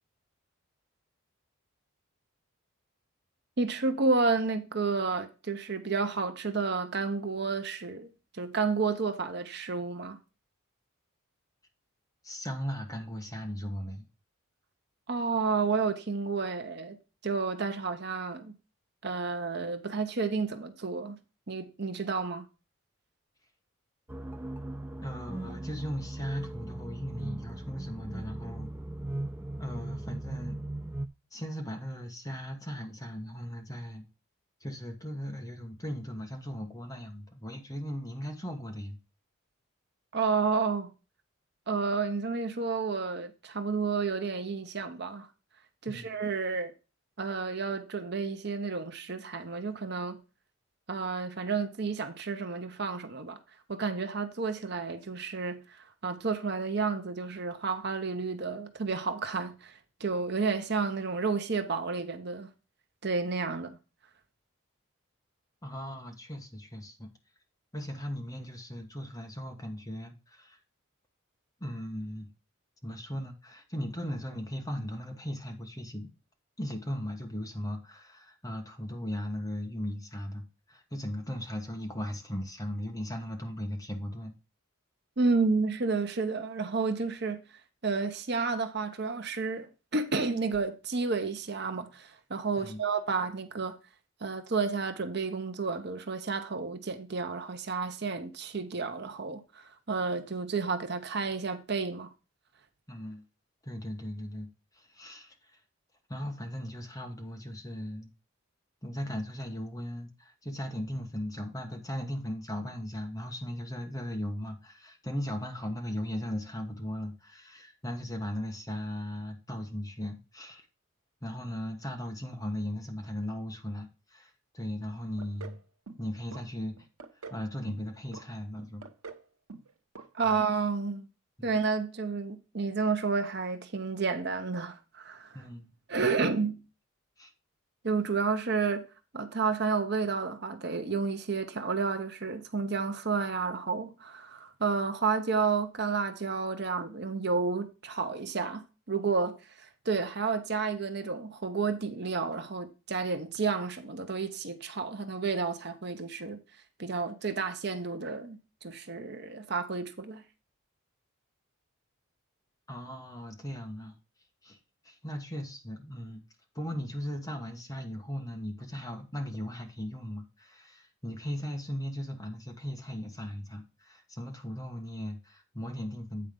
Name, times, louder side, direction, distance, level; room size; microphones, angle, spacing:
voice 1, 3.6-8.1 8.3-10.2 15.1-17.0 17.2-18.5 19.0-21.2 21.5-22.5 40.1-40.9 41.7-45.3 45.8-46.7 47.2-50.2 50.9-53.4 53.7-62.5 63.0-63.8 85.2-87.4 87.8-93.8 94.2-102.1 130.1-131.1 131.4-135.4 135.9-136.6 137.8-138.8 139.1-156.4 156.8-160.2, right 4 dB, 50° right, 0.8 m, -31 dB
voice 2, 12.2-14.1 25.0-28.7 29.6-30.6 31.3-34.0 34.6-39.0 45.9-46.2 65.6-67.1 67.7-70.6 71.6-72.3 72.8-76.1 76.6-84.3 92.6-92.8 102.9-103.2 103.6-104.5 104.7-105.6 106.1-108.1 108.8-120.6 121.2-125.6 126.0-126.7 127.3-128.9 130.2-130.4 131.4-131.5 135.3-135.7 137.2-137.3 162.7-163.9 164.4-164.6 164.8-166.2 166.5-176.3, equal, 15° left, 1.3 m, -37 dB
sound 1, 24.1-31.1, right 1 dB, 10° right, 0.3 m, -38 dB
sound 2, 125.2-125.6 125.9-126.4 126.8-127.4 127.7-128.3 128.6-129.2 129.5-129.7 130.0-130.1 130.4-130.5, right 4 dB, 90° right, 0.9 m, -45 dB
8.8 x 4.5 x 5.2 m
head